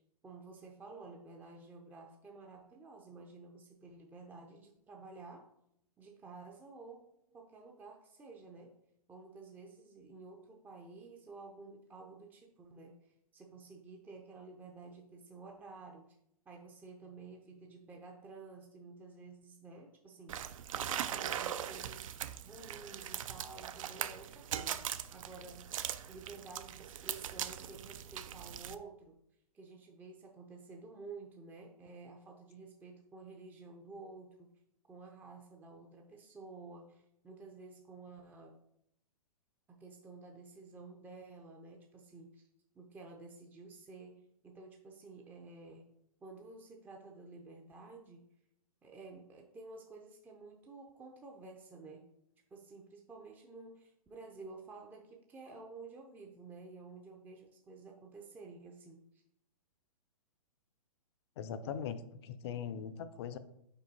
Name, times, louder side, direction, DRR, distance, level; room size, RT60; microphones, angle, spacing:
voice 1, 0.2-5.5 6.0-7.0 7.3-8.7 9.1-16.0 16.5-20.4 20.7-22.0 22.4-25.8 26.1-29.2 29.5-34.5 34.9-38.6 39.7-42.5 42.7-45.9 46.2-48.3 48.8-52.1 52.5-59.2, right 3 dB, 10° right, 1 dB, 0.5 m, -52 dB
sound 1, 20.3-28.7, right 10 dB, 60° right, 0.4 m, -40 dB
voice 2, 61.4-63.4, left 7 dB, 45° left, 12 dB, 0.5 m, -40 dB
5.4 x 4.4 x 4.1 m, 0.76 s
hypercardioid pair, 125°, 19 cm